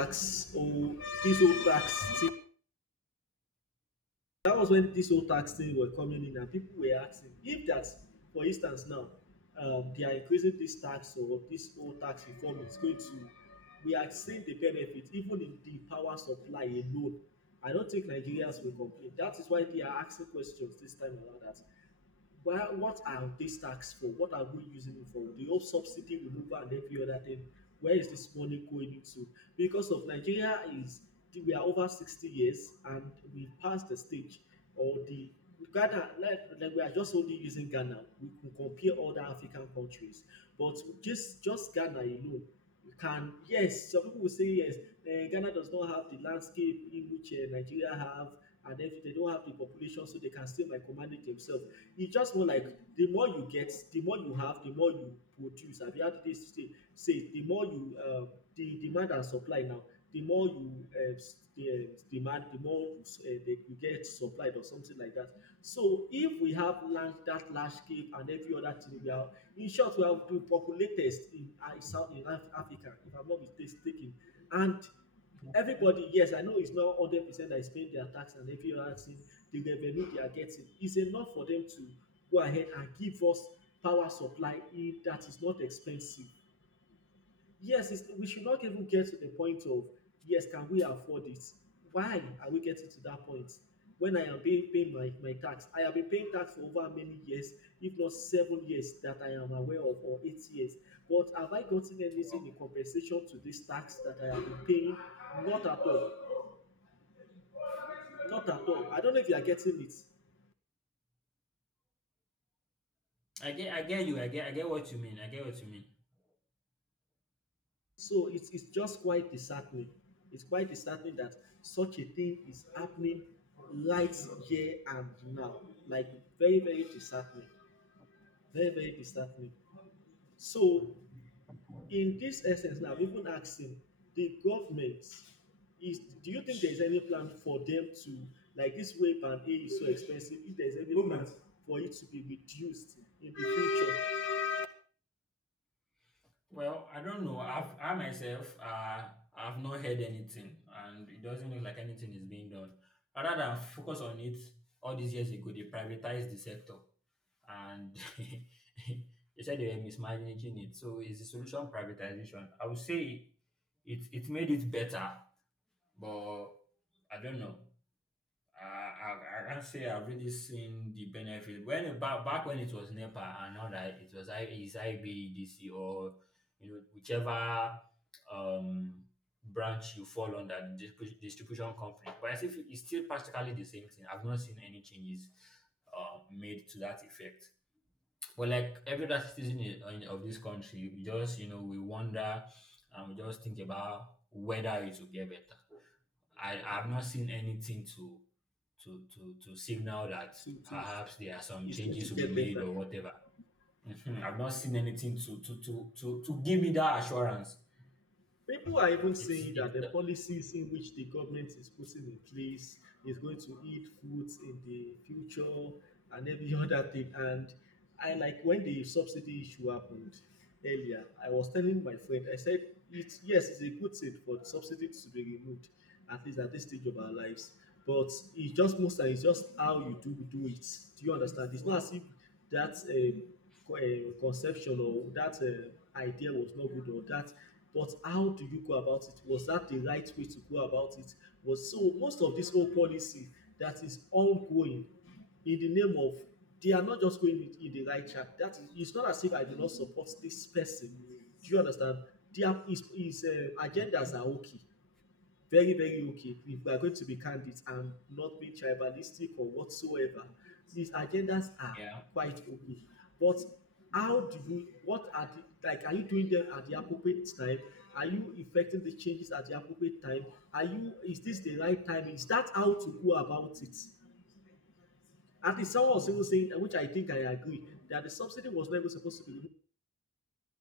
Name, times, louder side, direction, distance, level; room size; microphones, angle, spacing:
voice 1, 0.0-2.3 4.4-8.0 8.3-9.1 9.5-17.2 17.6-21.5 22.4-27.4 27.8-29.3 29.6-31.0 31.3-34.3 34.8-35.3 35.7-42.4 43.0-48.3 48.6-56.7 57.0-58.3 58.6-59.8 60.1-65.3 65.6-74.9 75.5-79.2 79.5-81.9 82.3-83.5 83.8-86.3 87.6-89.9 90.2-91.5 91.9-93.5 94.0-97.5 97.8-106.6 107.5-109.9 118.0-119.9 120.3-121.3 121.6-123.2 123.6-127.5 128.5-129.9 130.4-130.9 131.9-133.8 134.2-135.2 135.8-141.4 141.7-144.7 200.5-200.9 201.7-202.6 208.5-212.7 213.0-215.8 216.1-217.5 218.0-220.1 220.6-225.6 226.1-227.5 227.9-232.1 232.5-233.3 233.7-237.5 237.7-241.1 241.4-243.3 243.6-246.3 246.6-252.1 252.3-254.5 255.5-261.8 262.2-262.8 263.2-263.6 263.9-274.1 275.4-279.5, left 3 dB, 55° left, 1.8 m, -34 dB
voice 2, 102.2-102.5 113.4-115.9 131.5-132.2 146.5-152.8 153.1-154.5 154.8-156.8 157.4-159.1 159.4-163.3 163.9-165.3 166.0-166.6 167.1-167.7 168.5-176.2 176.6-177.8 178.3-179.1 179.4-185.6 185.9-187.4 188.2-195.9 196.4-198.2 198.8-203.2 203.8-207.9 209.4-210.0 253.7-254.2 261.7-262.0, equal, 5° left, 1.4 m, -40 dB
16.5 x 13.5 x 5.6 m
head